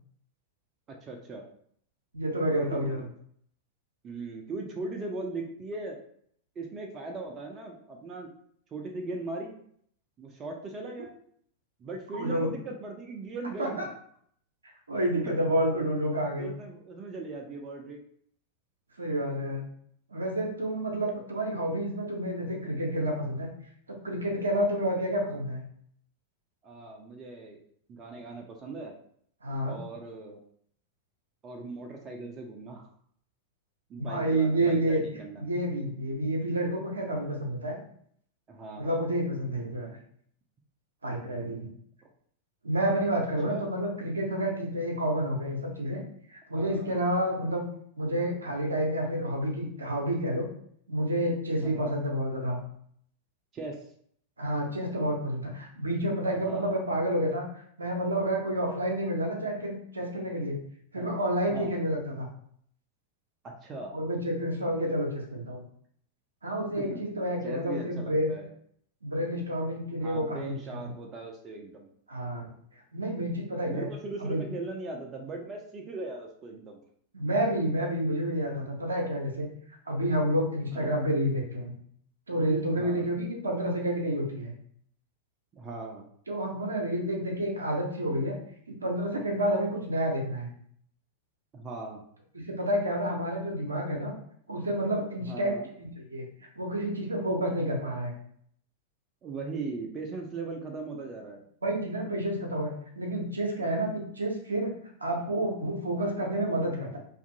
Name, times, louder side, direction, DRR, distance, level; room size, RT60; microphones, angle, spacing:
voice 1, 1.0-1.4 2.5-3.0 4.0-6.0 6.6-8.3 8.7-9.5 10.2-11.1 11.8-13.9 15.3-15.4 16.4-18.0 24.5-24.7 26.6-27.6 27.9-28.9 29.6-30.4 31.4-32.9 33.9-35.5 38.5-39.1 41.1-41.5 43.5-43.7 46.5-46.9 51.6-52.0 53.5-53.8 56.4-56.7 61.0-61.1 61.5-61.7 63.4-64.0 66.8-67.0 67.4-68.5 70.0-71.9 73.6-76.8 80.7-80.9 82.7-83.0 85.5-86.1 91.5-92.0 95.2-95.7 99.2-101.4, right 3 dB, 25° right, 1 dB, 0.4 m, -39 dB
voice 2, 2.1-3.0 12.1-12.5 13.6-13.8 14.9-16.5 19.0-19.6 20.1-23.5 23.9-25.6 29.4-29.8 34.0-35.0 35.4-37.8 38.8-39.9 41.0-41.7 42.6-46.0 46.3-47.7 48.0-50.5 50.9-52.6 54.4-60.5 60.9-62.3 63.9-65.6 66.4-68.3 69.0-70.8 72.1-72.5 72.9-73.9 74.2-74.4 77.1-79.5 79.9-81.7 82.3-84.5 86.3-88.4 88.7-90.5 92.3-94.1 94.5-96.3 96.6-98.1 101.6-104.7 105.0-107.0, right 1 dB, 75° right, 0 dB, 0.6 m, -29 dB
2.5 x 2.4 x 2.6 m, 0.64 s
figure-of-eight pair, 90°, 0 cm